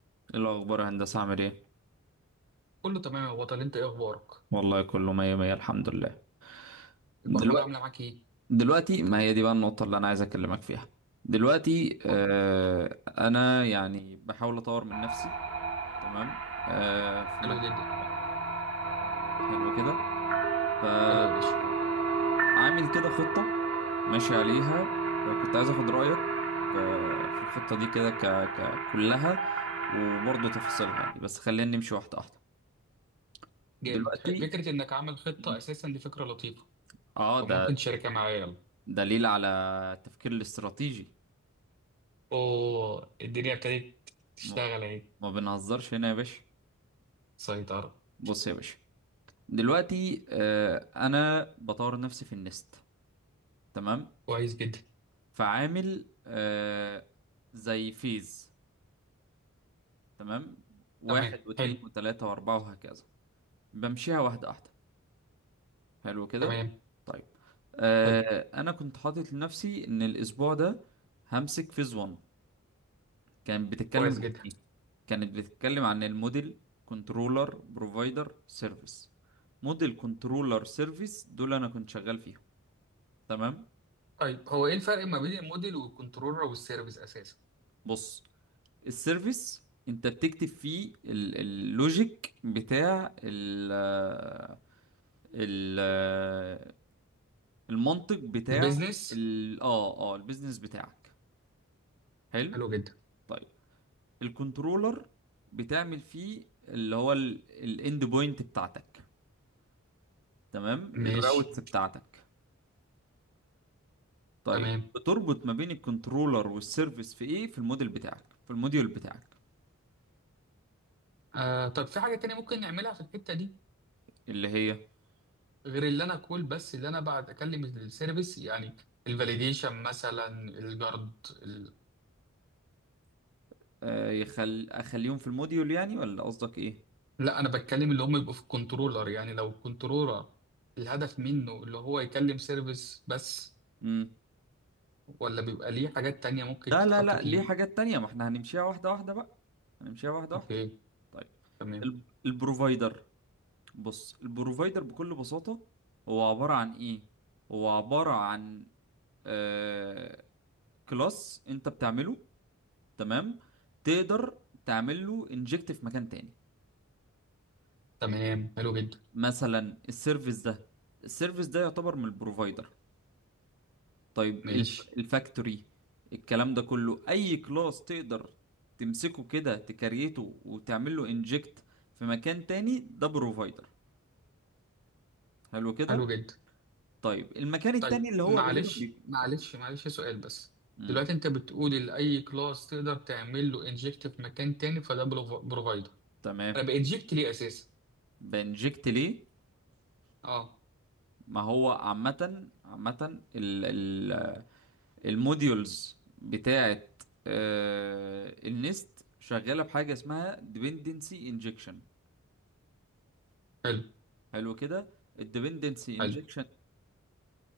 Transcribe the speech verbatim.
ايه الاخبار يا هندسه؟ عامل ايه؟ كله تمام يا بطل، انت ايه اخبارك؟ والله كله مية مية الحمد لله. البرمجه دلوقتي عامله معاك ايه؟ دلوقتي ما هي دي بقى النقطه اللي انا عايز اكلمك فيها. دلوقتي اتفضل. آه انا يعني بحاول اطور من نفسي. تمام. آه في حلو جدا. مجال. حلو كده. حلو يا باشا. فعامل كده خطه ماشي عليها. فكنت عايز اخد رايك آه في الخطه دي كده ك ك كلها، وبرضه تفاصيلها يعني، بس خلينا نمشي واحده واحده. جامد. دلوقتي فكره انك عامل خطه اساسا دي فكره لطيفه. اه ده فممكن تشاركها معايا، يلا. دليل على التفكير الاستراتيجي. اوه، الدنيا ابتدت ما تشتغل اهي. ما بنهزرش هنا يا باشا. سيطره. بص يا باشا، دلوقتي آه، انا بطور نفسي في النست. تمام. كويس جدا. فعامل آه، زي فيز. تمام. تمام، واحد حلو. واثنين وثلاثة واربعة وهكذا. بمشيها واحدة واحدة. حلو كده. تمام. طيب. حلو. آه، انا كنت حاطط لنفسي ان الاسبوع ده همسك فيز واحد. كانت بتتكلم كويس عن جدا. ايه؟ كانت بتتكلم عن الموديل كنترولر بروفايدر سيرفيس. موديل كنترولر سيرفيس دول انا كنت شغال فيهم. تمام. طيب، هو ايه الفرق ما بين الموديل والكنترولر والسيرفيس اساسا؟ بص، السيرفيس انت بتكتب فيه ال- اللوجيك بتاع ال ال المنطق بتاع البيزنس. ال اه اه البيزنس بتاعك. حلو. حلو جدا. طيب. الكنترولر بتعمل فيه اللي هو الاند بوينت بتاعتك. تمام، ماشي. الراوتس بتاعتك. طيب، تمام. بتربط ما بين الكنترولر والسيرفيس في ايه؟ في الموديل بتاعك، في الموديول بتاعك. آه طب في حاجه تانية ممكن نعملها في الحته دي؟ اللي هي غير اللي انا اقول، بس اللي انا بعد اكلم السيرفيس يعني. الفاليديشن مثلا، الجارد ال... آه يخل... اخليهم في الموديول يعني، ولا قصدك ايه؟ لا، انا بتكلم اللي هم يبقوا في الكنترولر، يعني لو الكنترولر الهدف منه اللي هو يكلم سيرفيس بس، امم ولا بيبقى ليه حاجات تانية ممكن لا لا تتحط لا، ليه فيه؟ حاجات تانية، ما احنا هنمشيها واحدة واحدة بقى. هنمشيها واحدة واحدة. اوكي. طيب. تمام. ال- البروفايدر. بص، البروفايدر بكل بساطة هو عبارة عن ايه؟ هو عبارة عن آه... كلاس انت بتعمله. تمام. تقدر تعمل له انجكت في مكان تاني. تمام، حلو جدا. مثلا السيرفيس ده السيرفيس ده يعتبر من البروفايدر. طيب، الف... ماشي. الفاكتوري، الكلام ده كله اي كلاس تقدر تمسكه كده تكريته وتعمل له انجكت في مكان تاني، ده بروفايدر. حلو كده. حلو جدا. طيب، المكان التاني طيب، اللي هو غالبا معلش بي... معلش معلش سؤال بس. مم. دلوقتي انت بتقول ان اي كلاس تقدر تعمل له انجكت في مكان تاني، فده بروفايدر. تمام. انا بانجكت ليه اساسا؟ بانجكت ليه؟ اه. ما هو عامة عامة ال... ال... الموديولز بتاعت آه... النست شغالة بحاجة اسمها dependency injection. حلو. حلو كده. الديبندنسي حلو. انجكشن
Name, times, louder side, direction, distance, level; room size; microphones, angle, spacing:
voice 1, 0.3-1.6 4.5-6.9 7.3-7.6 8.5-10.9 11.3-15.3 16.0-16.4 16.7-17.6 19.5-20.0 20.8-21.3 22.6-23.5 24.1-24.9 25.3-26.2 26.7-29.6 29.9-32.3 33.8-34.5 35.4-35.6 37.2-37.7 38.9-40.0 40.2-41.0 44.4-44.6 45.2-46.4 48.2-48.7 49.5-52.6 53.7-54.1 55.4-57.0 57.5-58.4 60.2-60.6 61.0-61.3 61.6-63.0 63.7-64.6 66.0-66.6 67.1-67.2 67.7-70.8 71.3-72.2 73.5-74.2 75.1-76.5 76.9-79.0 79.6-82.4 83.3-83.6 87.8-88.2 88.8-89.6 89.9-92.1 92.4-94.6 95.3-96.7 97.7-98.7 99.1-100.9 102.3-102.6 103.3-103.4 104.2-105.0 105.5-108.7 110.5-111.4 111.7-111.9 114.4-114.7 115.1-118.1 118.5-119.2 124.3-124.8 133.8-136.8 143.8-144.1 146.7-149.3 149.8-150.5 151.1-151.2 151.8-153.0 153.7-155.6 156.1-157.0 157.5-158.6 159.2-160.2 160.9-162.2 163.0-163.4 163.8-164.3 164.7-166.3 169.1-170.6 171.0-172.6 174.2-174.6 175.0-175.6 176.1-178.3 178.8-181.5 182.0-183.5 185.5-186.0 187.0-188.9 190.8-191.0 196.2-196.6 198.2-199.2 201.3-204.4 205.0-205.9 206.2-206.8 207.3-208.8 209.2-211.8 214.3-214.9 215.2-216.4, right 4 dB, 90° right, 0.9 m, -31 dB
voice 2, 2.8-4.4 7.2-8.1 12.1-12.2 17.4-17.8 21.1-21.5 33.8-36.5 37.4-38.5 42.3-43.8 44.4-45.0 47.4-47.9 54.3-54.8 61.1-61.3 61.6-61.8 66.4-66.7 68.0-68.2 74.0-74.3 84.2-87.3 98.5-99.1 102.5-102.8 110.9-111.4 114.5-114.8 121.3-123.5 125.6-128.7 129.1-131.7 137.2-140.2 140.8-143.5 145.2-146.8 147.2-147.4 150.5-150.7 151.6-151.8 168.0-168.9 174.4-174.8 185.9-186.2 187.8-188.0 188.3-188.8 189.1-190.5 190.9-195.9 196.5-197.6 200.2-200.5 213.6-213.8 216.0-216.2, right 3 dB, 45° right, 1.1 m, -33 dB
sound 1, 14.9-31.1, right 5 dB, 65° right, 1.4 m, -31 dB
21.5 x 8.9 x 5.7 m
head